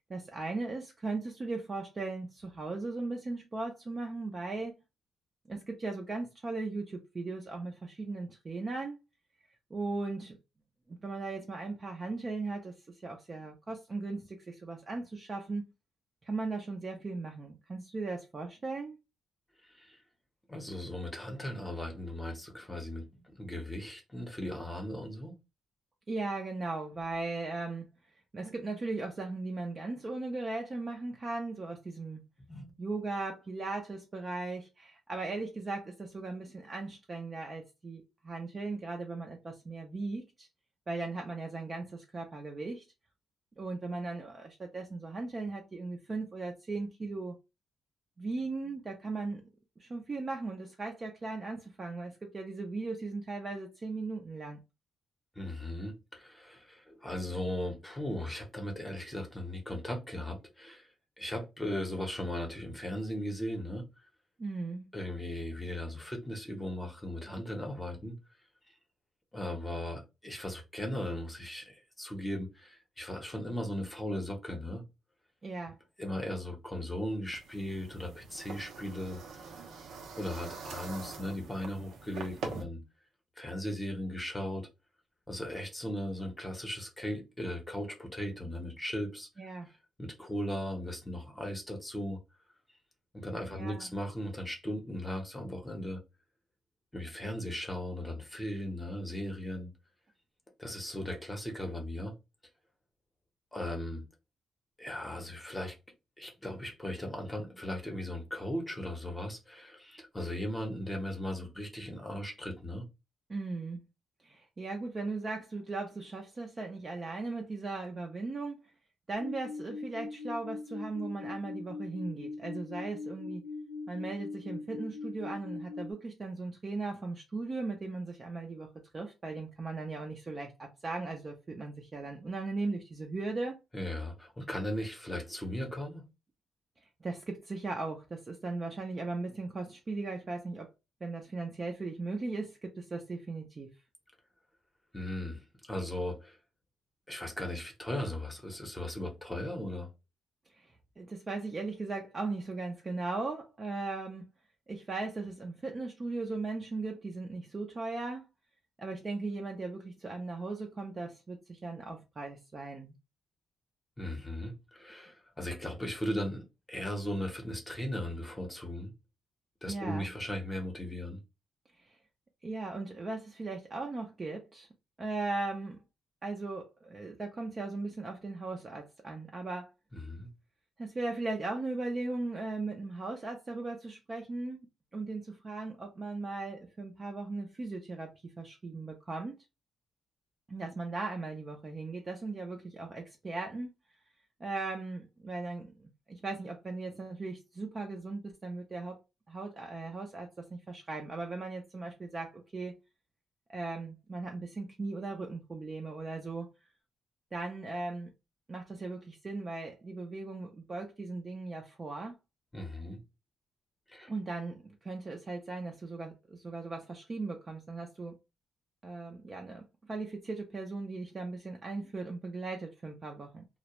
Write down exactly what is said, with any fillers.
Das eine ist, könntest du dir vorstellen, zu Hause so 'n bisschen Sport zu machen? Weil es gibt ja so ganz tolle YouTube-Videos auch mit verschiedenen Trainern. Und wenn man da jetzt mal ein paar Hanteln hat, das ist ja auch sehr kostengünstig, sich so was anzuschaffen, kann man da schon sehr viel machen. Kannst du dir das vorstellen? Also, so mit Hanteln arbeiten, du meinst so quasi mit Gewichten für die Arme und so? Ja, genau, weil, ähm, es gibt natürlich auch Sachen, die man ganz ohne Geräte machen kann, so aus diesem Yoga, Pilates-Bereich. Aber ehrlich gesagt ist das sogar 'n bisschen anstrengender als die Hanteln, grade wenn man etwas mehr wiegt, weil dann hat man ja sein ganzes Körpergewicht. Und wenn man dann, äh, stattdessen so Hanteln hat, die irgendwie fünf oder zehn Kilo wiegen, da kann man schon viel machen und es reicht ja klein anzufangen, weil es gibt ja diese Videos, die sind teilweise zehn Minuten lang. Mhm. Also, puh, ich habe damit ehrlich gesagt noch nie Kontakt gehabt. Ich habe, äh, so was schon mal natürlich im Fernsehen gesehen, ne? Mhm. Irgendwie, wie die da so Fitnessübungen machen, mit Hanteln arbeiten. Aber ich versuche generell, muss ich zugeben ich war schon immer so 'ne faule Socke, ne? Ja. Immer eher so Konsolen gespielt oder PC-Spiele oder halt abends, ne, die Beine hochgelegt und dann Fernsehserien geschaut. Also, echt so 'ne so 'n klassisches Ca äh, Couch Potato, ne, mit Chips, Ja. mit Cola, am besten noch Eis dazu und dann einfach nix Ja. machen und dann stundenlang so am Wochenende irgendwie Fernseh schauen oder 'n Film, ne, Serien. Das ist so der Klassiker bei mir. Ähm, ja, also, vielleicht ich glaube, ich bräuchte am Anfang vielleicht irgendwie so 'n Coach oder so was. Also, jemanden, der mir so mal so richtig in Arsch tritt, ne? Mhm. Ja gut, wenn du sagst, du glaubst, du schaffst das halt nicht alleine mit dieser Überwindung, dann wär's, äh, vielleicht schlau, was zu haben, wo man einmal die Woche hingeht. Also, sei es irgendwie, man meldet sich im Fitnessstudio an und hat da wirklich dann so 'n Trainer vom Studio, mit dem man sich einmal die Woche trifft, weil dem kann man dann ja auch nicht so leicht absagen. Also, da fühlt man sich ja dann unangenehm durch diese Hürde. Ja. Und kann der nicht vielleicht zu mir kommen? Das gibt's sicher auch. Das ist dann wahrscheinlich aber 'n bisschen kostspieliger. Ich weiß nicht, ob wenn das finanziell für dich möglich ist, gibt es das definitiv. Hm, also, ich weiß gar nicht, wie teuer so was ist. Ist so was überhaupt teuer, oder? Äh, das weiß ich ehrlich gesagt auch nicht so ganz genau. Ähm, ich weiß, dass es im Fitnessstudio so Menschen gibt, die sind nicht so teuer. Aber ich denke, jemand, der wirklich zu einem nach Hause kommt, das wird sicher 'n Aufpreis sein. Mhm. Also, ich glaube, ich würde dann eher so 'ne Fitnesstrainerin bevorzugen. Das würde Ja. mich wahrscheinlich mehr motivieren. Ja, und was es vielleicht auch noch gibt, ähm, also, äh, da kommt's ja so 'n bisschen auf den Hausarzt an, aber Mhm. es wäre vielleicht auch 'ne Überlegung, äh, mit 'nem Hausarzt darüber zu sprechen und den zu fragen, ob man mal für 'n paar Wochen 'ne Physiotherapie verschrieben bekommt, dass man da einmal die Woche hingeht. Das sind ja wirklich auch Experten, ähm, weil dann ich weiß nicht, ob wenn du jetzt natürlich super gesund bist, dann wird der Haupt Haut äh, Hausarzt das nicht verschreiben. Aber wenn man jetzt zum Beispiel sagt, okay, ähm, man hat 'n bisschen Knie oder Rückenprobleme oder so, dann, ähm, macht das ja wirklich Sinn, weil die Bewegung beugt diesen Dingen ja vor. Mhm. Und dann könnte es halt sein, dass du sogar sogar so was verschrieben bekommst. Dann hast du, ähm, ja 'ne qualifizierte Person, die dich da 'n bisschen einführt und begleitet für 'n paar Wochen.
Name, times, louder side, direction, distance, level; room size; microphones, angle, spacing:
voice 1, 0.1-4.7 5.5-9.0 9.7-10.3 10.9-12.7 13.0-15.7 16.2-19.0 26.1-27.9 28.3-32.2 32.8-40.5 40.9-42.9 43.6-47.3 48.2-49.4 49.8-54.6 64.4-64.9 75.4-75.8 89.4-89.7 93.5-93.9 113.3-113.8 114.2-118.6 119.1-123.4 123.9-133.6 137.0-140.7 141.0-143.7 150.6-150.7 151.0-154.2 154.7-158.3 158.8-162.9 169.7-170.1 171.8-171.9 172.4-174.7 175.0-175.8 176.2-179.7 180.8-184.6 184.9-189.3 190.5-193.7 194.4-199.0 199.3-202.7 203.5-206.5 207.3-208.1 208.5-212.2 214.1-218.1 218.8-223.4, right 3 dB, 30° right, 0.4 m, -38 dB
voice 2, 20.5-25.4 32.4-32.7 55.4-60.9 61.2-63.9 64.9-68.2 69.3-74.8 76.0-79.5 80.2-82.8 83.4-84.7 85.3-89.3 90.0-92.2 93.1-96.0 96.9-99.7 100.6-102.1 103.5-104.0 104.8-105.8 106.2-112.9 133.7-136.0 144.9-146.4 147.1-149.9 164.0-168.9 169.6-171.2 179.9-180.3 212.5-213.0 213.9-214.1, left 1 dB, 10° left, 0.8 m, -37 dB
sound 1, 77.3-82.6, right 4 dB, 85° right, 0.5 m, -44 dB
sound 2, 119.1-125.9, left 4 dB, 55° left, 0.6 m, -41 dB
2.3 x 2.0 x 2.9 m
cardioid pair, 130°, 0 cm